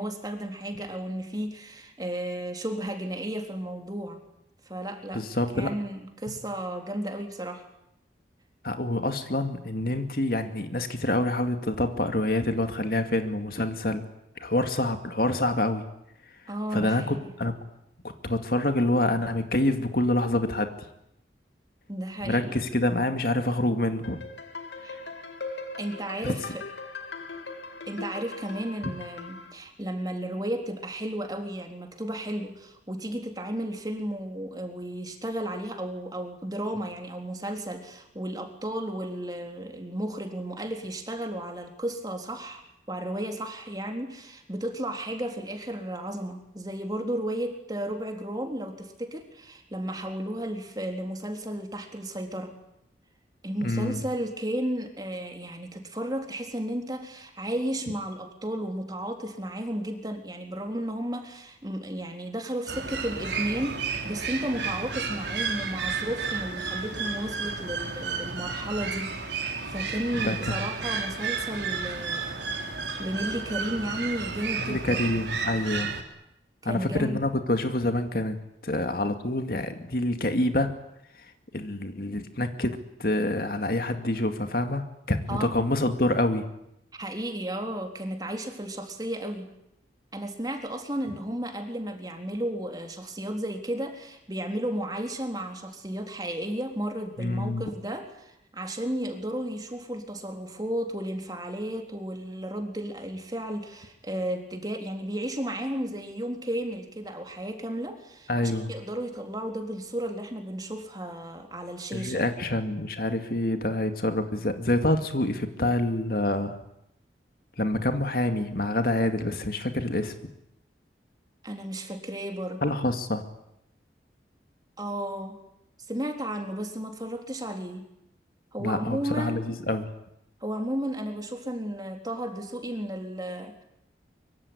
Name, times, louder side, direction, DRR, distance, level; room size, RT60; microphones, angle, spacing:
voice 1, 0.0-4.2 4.7-5.2 5.5-7.7 16.5-17.3 21.9-22.6 24.8-25.0 25.8-26.6 27.9-42.6 42.9-52.5 53.4-72.6 73.0-75.2 76.6-77.2 85.3-85.7 86.9-89.5 90.1-112.3 121.4-122.6 124.8-125.4 125.9-127.9 128.5-129.5 130.4-133.6, right 1 dB, 20° right, 4 dB, 3.7 m, -33 dB
voice 2, 5.1-5.7 6.3-6.4 8.6-14.1 14.4-15.8 16.7-17.5 18.2-20.7 22.2-24.2 26.2-26.3 53.6-54.0 70.1-70.7 74.6-75.9 76.6-80.8 81.5-86.5 91.1-91.2 97.2-97.7 108.3-108.7 111.9-116.6 117.6-120.1 122.6-123.2 128.6-129.9, left 1 dB, 55° left, 7 dB, 2.2 m, -27 dB
sound 1, 24.0-29.5, left 3 dB, 80° left, 3.3 m, -40 dB
sound 2, 62.7-76.0, right 5 dB, 80° right, 3.8 m, -32 dB
24.5 x 24.5 x 9.8 m, 0.80 s
head